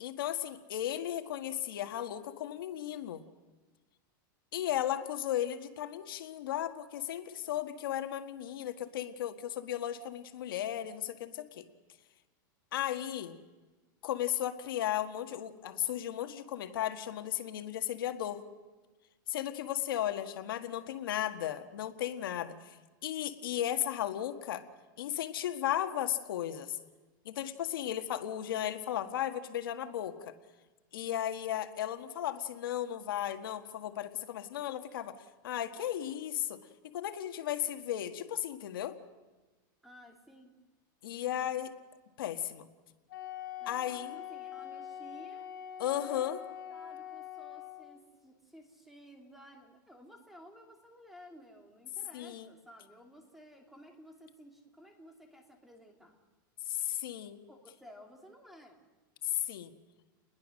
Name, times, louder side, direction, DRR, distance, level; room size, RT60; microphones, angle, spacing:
voice 1, 0.0-3.2 4.5-11.7 12.7-13.4 14.0-18.4 19.3-22.8 23.0-24.6 25.0-26.8 27.2-30.3 30.9-35.1 35.4-36.6 36.9-39.0 41.0-41.7 42.2-42.7 43.7-44.1 45.8-46.4 52.1-52.5 56.7-57.4 59.2-59.7, left 11 dB, 85° left, 7 dB, 1.7 m, -35 dB
voice 2, 39.8-40.5 41.3-41.5 43.6-45.5 46.0-46.4 46.7-56.2 57.5-58.8, equal, ahead, 2 dB, 2.5 m, -55 dB
Wind instrument woodwind instrument, 43.1-48.0, left 11 dB, 65° left, 4.9 m, -44 dB
29.5 x 21.0 x 6.5 m, 1.2 s
supercardioid pair, 165°, 11 cm